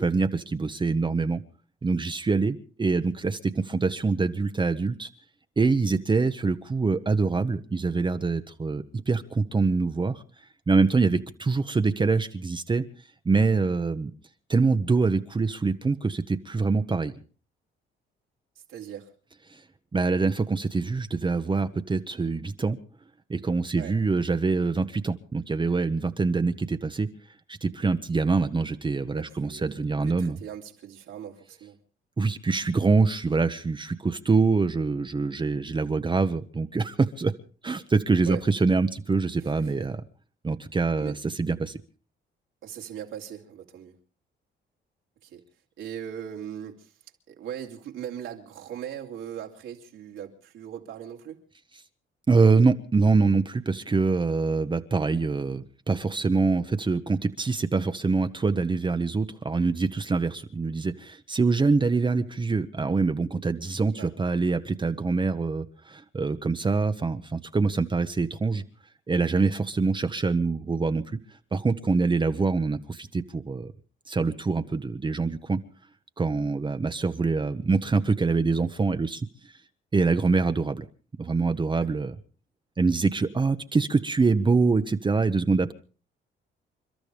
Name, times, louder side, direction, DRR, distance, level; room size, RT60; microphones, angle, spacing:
voice 1, 0.0-1.4 1.8-5.1 5.6-10.2 10.7-12.8 13.2-14.1 14.5-17.1 19.5-19.6 19.9-22.8 23.3-27.1 27.6-30.4 32.2-37.3 37.6-40.0 40.4-41.8 52.3-68.6 69.1-71.0 71.5-73.7 74.1-75.6 76.2-79.2 79.9-80.9 81.2-82.2 82.8-85.7, right 4 dB, 25° right, 8 dB, 0.9 m, -25 dB
voice 2, 18.7-19.1 23.7-24.0 29.1-31.8 38.3-38.4 39.5-39.9 41.0-41.2 42.6-43.9 45.2-45.4 45.8-46.9 47.3-51.4 63.9-64.1 81.8-81.9, right 9 dB, 85° right, 1 dB, 2.9 m, -39 dB
29.0 x 12.5 x 3.4 m, 0.38 s
cardioid pair, 90°, 20 cm